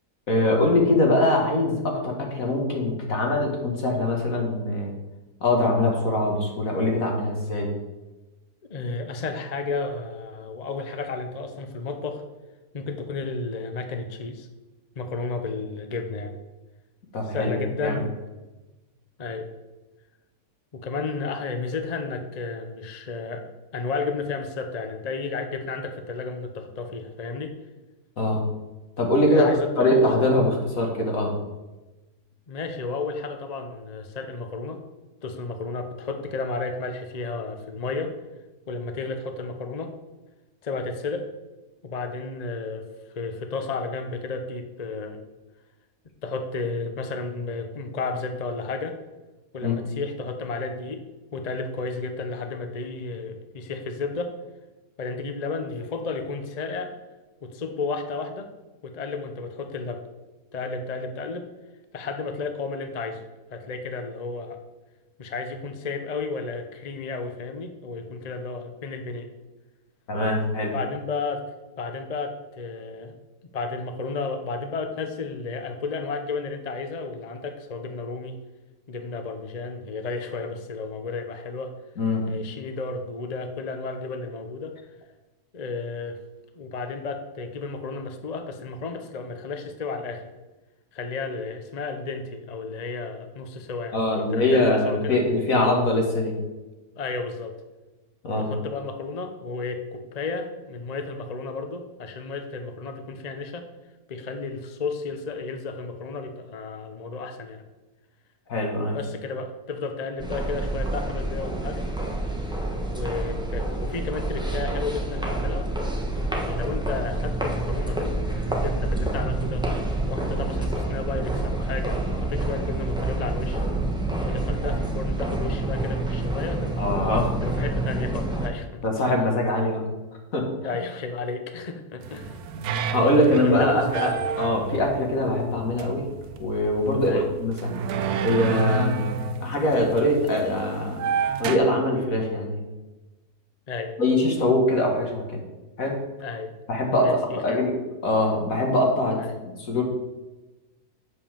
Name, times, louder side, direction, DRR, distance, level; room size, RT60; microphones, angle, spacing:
voice 1, 0.3-4.9 5.4-7.7 17.1-17.5 17.8-18.0 28.2-28.4 29.0-29.4 29.7-31.3 49.6-49.8 70.1-70.7 82.0-82.2 93.9-96.3 98.2-98.5 108.5-109.0 126.8-127.3 128.8-129.8 130.3-130.5 132.9-136.0 136.4-137.7 138.2-141.1 141.4-142.6 144.0-145.4 145.8-146.0 146.7-147.2 147.4-147.8 148.0-149.8, left 1 dB, 60° left, 1 dB, 2.1 m, -23 dB
voice 2, 8.7-12.2 12.7-14.5 15.0-16.3 17.2-18.1 19.2-19.5 20.7-27.5 29.3-30.1 32.5-34.8 35.2-38.1 38.7-39.9 40.6-41.3 41.8-42.8 43.1-45.2 46.2-49.0 49.5-51.0 51.3-54.3 55.0-56.9 57.4-58.5 58.8-60.0 60.5-61.5 61.9-63.2 63.5-64.6 65.2-69.3 70.7-71.5 71.8-73.2 73.5-78.3 78.9-81.7 82.3-84.7 85.5-86.2 86.6-90.3 90.9-95.2 96.9-97.6 98.4-103.7 104.1-107.6 108.9-111.9 112.9-115.7 116.4-119.6 120.1-123.6 124.2-127.0 127.4-128.8 130.6-132.4 133.4-134.3 137.1-137.3 143.7-144.0 146.2-146.5 147.0-147.6 149.2-149.4, left 4 dB, 40° left, 6 dB, 0.6 m, -32 dB
sound 1, 110.2-128.5, right 2 dB, 5° right, 1.1 m, -27 dB
sound 2, 132.0-141.6, right 6 dB, 80° right, 1.2 m, -30 dB
6.8 x 5.5 x 7.3 m, 1.1 s
omnidirectional pair, 1.6 m